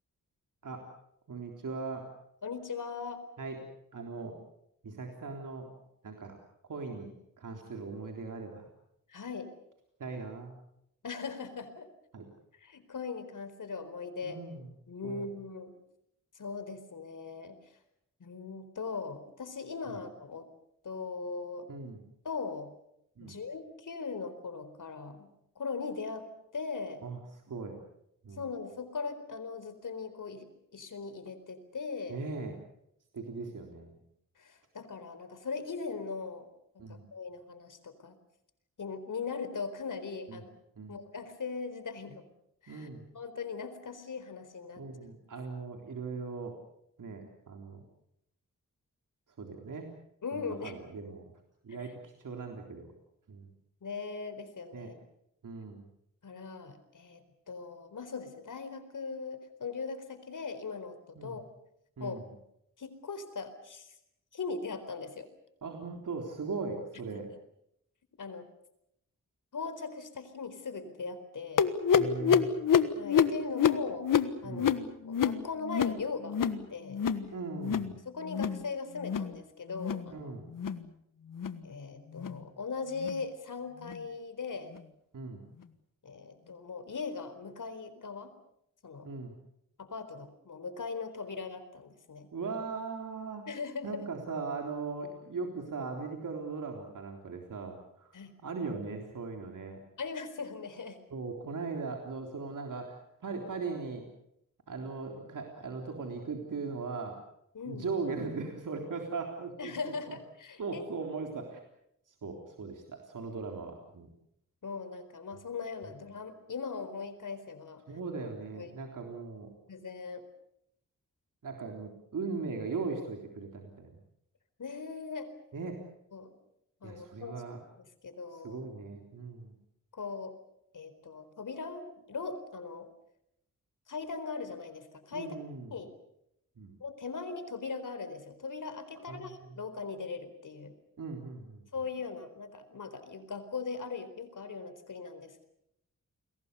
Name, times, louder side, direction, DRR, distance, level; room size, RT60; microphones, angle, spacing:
voice 1, 1.3-2.1 3.4-3.6 3.9-4.4 4.8-5.7 6.0-6.4 6.7-8.7 10.0-10.6 12.1-12.3 14.2-14.7 15.0-15.3 19.9-20.0 21.7-22.0 23.2-23.4 27.0-27.8 28.2-28.4 32.1-32.6 33.1-34.0 36.8-37.1 40.3-40.4 40.8-41.0 42.7-43.1 44.8-46.6 47.0-47.8 49.4-49.9 50.3-51.3 51.6-52.9 53.3-53.5 54.7-54.9 55.4-55.9 61.2-61.4 62.0-62.3 65.6-67.3 71.9-72.5 74.4-74.7 77.3-78.0 80.1-80.4 85.1-85.4 89.0-89.3 92.3-93.5 93.8-98.1 98.4-99.8 101.1-104.0 104.7-107.2 107.7-109.7 110.1-110.2 110.6-111.6 112.1-114.1 117.9-119.5 121.4-124.0 125.5-125.8 126.8-127.6 128.3-129.6 135.1-135.8 136.6-136.7 139.1-139.5 141.0-141.6, right 4 dB, 75° right, 2 dB, 3.7 m, -39 dB
voice 2, 2.4-3.2 9.1-9.5 11.0-11.9 12.6-14.4 14.9-15.7 16.3-17.6 18.2-20.5 20.8-21.7 22.2-22.7 23.2-25.3 25.6-27.0 28.3-32.2 34.4-36.5 36.9-38.1 38.8-40.5 40.9-42.3 42.6-42.9 43.1-44.8 50.2-50.8 51.8-51.9 53.8-55.0 56.2-61.4 62.0-62.2 62.8-63.9 64.3-65.3 67.1-67.2 68.2-68.4 69.5-71.7 72.9-74.7 75.0-77.0 78.1-80.3 81.6-84.7 86.0-88.3 88.8-89.1 89.8-92.3 93.5-94.1 98.1-98.3 100.0-101.0 107.5-107.8 109.6-110.8 114.6-117.8 118.5-118.7 119.7-120.2 124.6-125.3 126.1-126.3 126.8-127.6 128.0-128.7 129.9-130.3 130.7-132.9 133.9-135.4 135.7-135.9 136.8-140.7 141.7-145.4, left 4 dB, 75° left, 10 dB, 4.3 m, -39 dB
sound 1, 71.6-76.6 76.9-77.3 77.5-77.9 78.2-78.6 79.0-79.3 79.7-80.1 80.5-80.8 81.3-81.6 82.2-82.4 83.0-83.2 83.9-84.0 84.7-84.8, left 7 dB, 90° left, 1.5 m, -28 dB
30.0 x 21.5 x 6.9 m, 0.77 s
cardioid pair, 75°, 32 cm